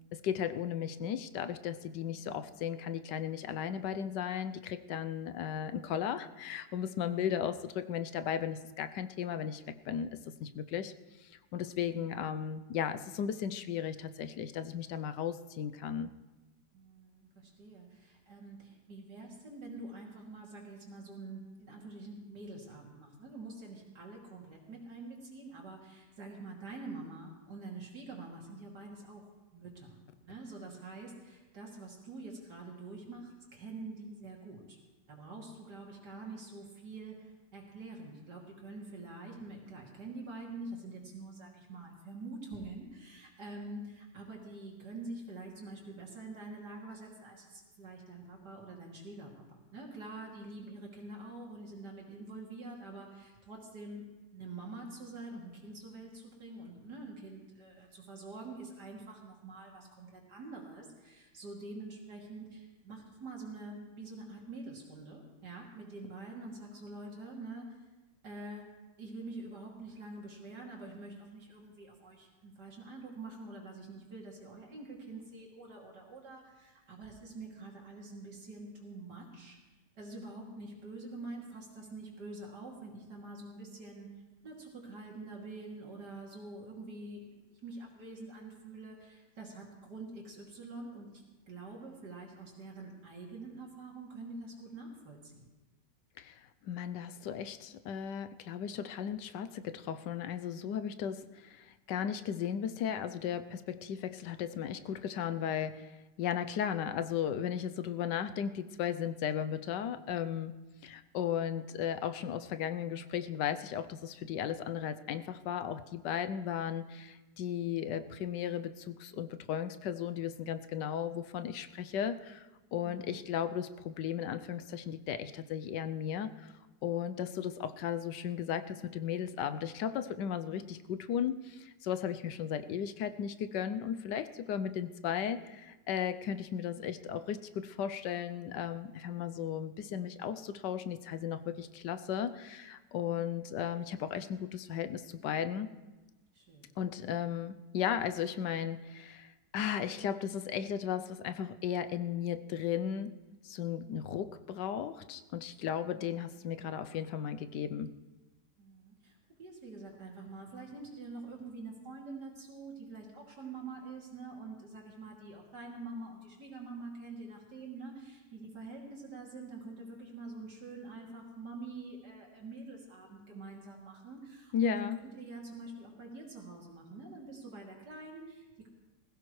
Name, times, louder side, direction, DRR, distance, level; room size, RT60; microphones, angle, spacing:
voice 1, 0.1-10.1 10.4-10.9 11.2-16.1 96.2-110.5 110.8-126.5 126.8-145.7 146.8-153.1 153.4-157.9 174.5-175.0, left 9 dB, 80° left, 11 dB, 1.3 m, -36 dB
voice 2, 2.1-2.6 7.0-7.3 11.7-12.1 16.7-29.2 29.5-30.0 30.2-34.8 35.1-54.1 54.3-67.7 68.2-68.7 69.0-79.6 80.0-84.1 84.4-95.4 122.8-123.2 143.0-143.4 146.3-146.8 155.9-156.4 158.6-178.7, right 3 dB, 70° right, -2 dB, 3.3 m, -46 dB
20.5 x 15.5 x 3.2 m, 1.1 s
omnidirectional pair, 1.9 m